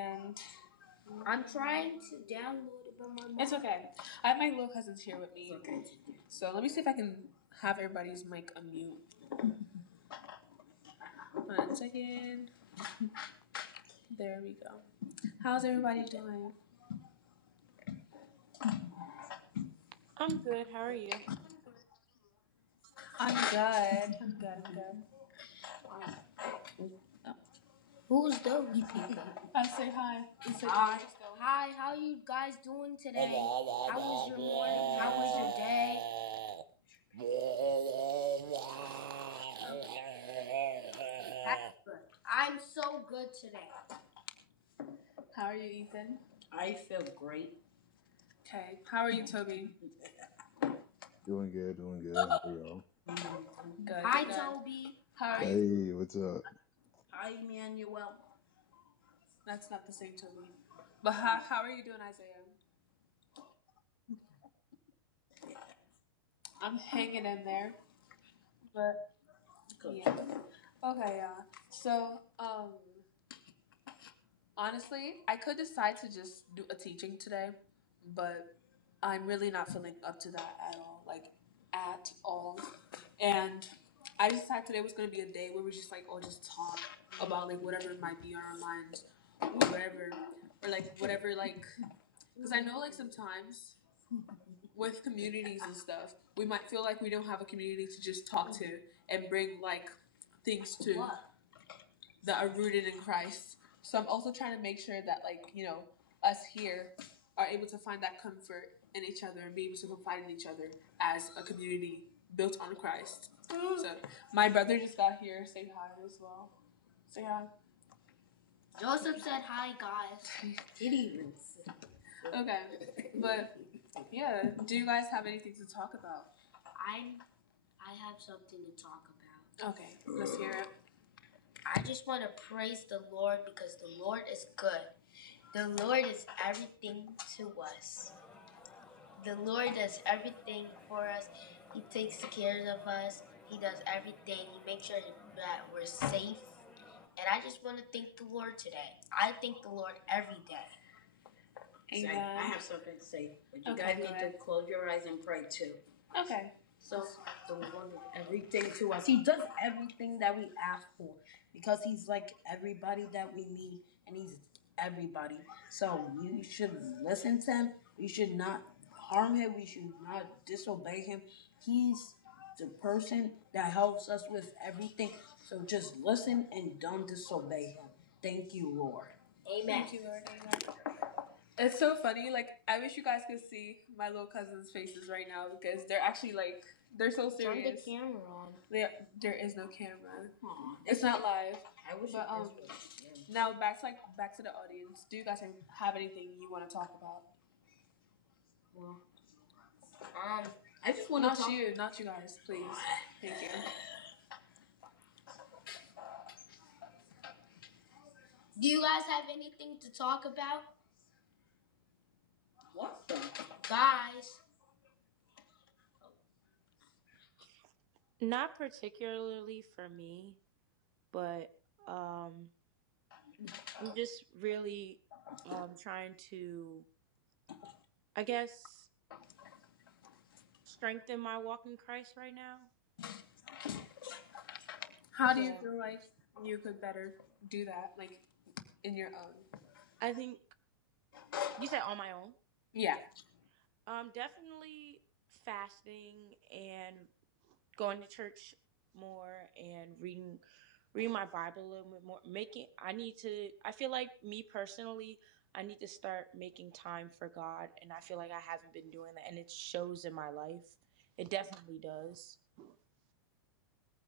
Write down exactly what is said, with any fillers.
And I'm trying to download it, but my mom. It's okay. I have my little cousins here with me. Okay. So let me see if I can have everybody's mic unmute. One second. There we go. How's everybody doing? I'm good. How are you? I'm good. I'm good. I'm good. Oh. Who's those people? I say hi. Say hi. Hi. How you guys doing today? How was your morning? How was your day? That's good. I'm so good today. How are you, Ethan? I feel great. Okay. How are you, Toby? Doing good, doing good. How are y'all? Good. Hi, good. Toby. How are hey, you? Hey, what's up? Hi, Emmanuel. That's not the same Toby. But how, how are you doing, Isaiah? I'm hanging in there. But, yeah. Okay, yeah. So, um, honestly, I could decide to just do a teaching today, but I'm really not feeling up to that at all. Like, at all. And I decided today was going to be a day where we just, like, all just talk about, like, whatever might be on our minds or whatever. Or, like, whatever, like, because I know, like, sometimes with communities and stuff, we might feel like we don't have a community to just talk to and bring, like, things to that are rooted in Christ. So I'm also trying to make sure that, like, you know, us here are able to find that comfort in each other and be able to confide in each other as a community built on Christ. So my brother just got here. Say hi as well. Say hi. Joseph said hi, guys. Didn't even say. Okay, but yeah, do you guys have anything to talk about? I, I have something to talk about. Okay, let's hear it. I just want to praise the Lord because the Lord is good. The Lord is everything to us. The Lord does everything for us. He takes care of us. He does everything. He makes sure that we're safe. And I just want to thank the Lord today. I thank the Lord every day. Amen. I have something to say. But you okay, guys need ahead. to close your eyes and pray too. Okay. So the Lord does everything to us. He does everything that we ask for because He's like everybody that we need, and He's everybody. So you should listen to Him. You should not harm Him. We should not disobey Him. He's the person that helps us with everything. So just listen and don't disobey Him. Thank you, Lord. Amen. Thank you, Lord. Amen. It's so funny. Like, I wish you guys could see my little cousins' faces right now because they're actually like, they're so serious. Turn the camera on. There, there is no camera. Aww. It's not live. I wish but, um, it was. Yeah. Now back to like back to the audience. Do you guys have anything you want to talk about? Well, um, I just want to. Not talk- you, not you guys, please. Thank you. Do you guys have anything to talk about? What the? Guys. Not particularly for me, but um, I'm just really um, trying to, I guess, strengthen my walk in Christ right now. How do you feel like you could better do that, like, in your own? I think, you said on my own? Yeah. Um, definitely fasting and going to church more and reading reading my Bible a little bit more. Making I need to I feel like me personally, I need to start making time for God, and I feel like I haven't been doing that, and it shows in my life. It definitely does.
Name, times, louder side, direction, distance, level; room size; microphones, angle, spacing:
voice 1, 0.0-10.4 10.8-17.1 17.9-18.3 18.5-19.7 20.3-20.4 21.1-21.4 21.7-21.8 23.0-26.9 27.2-27.4 27.9-33.5 33.8-36.0 38.7-39.8 40.9-41.0 41.4-41.6 41.9-44.0 44.8-47.5 48.4-51.1 52.1-52.4 53.1-55.6 57.1-58.2 59.5-62.5 65.4-65.7 66.5-67.8 68.7-69.0 69.8-73.0 73.3-73.4 73.9-74.1 74.6-77.6 78.0-78.4 79.0-81.2 81.7-89.0 89.4-91.9 92.4-93.7 94.1-98.8 99.1-100.0 100.4-101.3 101.5-101.8 102.2-103.5 103.8-105.8 106.2-112.0 112.3-116.5 117.1-117.5 118.7-123.7 123.9-126.2 126.7-127.2 127.8-130.7 131.6-134.9 135.1-138.1 139.2-143.2 143.5-146.4 146.9-151.0 151.6-155.8 156.1-156.5 156.8-163.8 164.1-164.4 164.8-177.9 178.2-179.2 179.4-197.2 198.7-199.0 199.6-199.7 199.9-200.6 200.8-204.4 205.3-208.3 208.6-210.7 212.6-214.4 216.0-216.1 223.1-223.9 225.3-225.6 227.5-227.7 229.1-229.6 230.0-230.1 233.0-236.0 236.4-237.1 237.4-238.2 238.8-239.8 241.1-241.8 242.7-243.0, left 10 dB, 70° left, 2.3 m, -37 dB
voice 2, 20.2-21.2 217.4-217.6 218.2-220.4 221.1-221.5 221.8-222.5 223.8-225.0 225.4-226.8 228.1-228.9 230.7-232.7 235.4-235.6 240.0-240.4 241.6-242.3 243.9-245.0 245.4-247.1 247.8-248.5 248.9-260.6 261.2-261.4 261.7-262.7, right 13 dB, 45° right, 1.3 m, -42 dB
sound 1, 33.2-36.6 37.1-41.7, right 8 dB, 65° right, 1.5 m, -36 dB
voice 3, 51.3-52.8 55.4-56.4, left 8 dB, 25° left, 0.7 m, -36 dB
sound 2, 138.0-147.1, left 3 dB, 5° left, 5.2 m, -57 dB
20.0 x 15.0 x 3.7 m
hypercardioid pair, 105°, 12 cm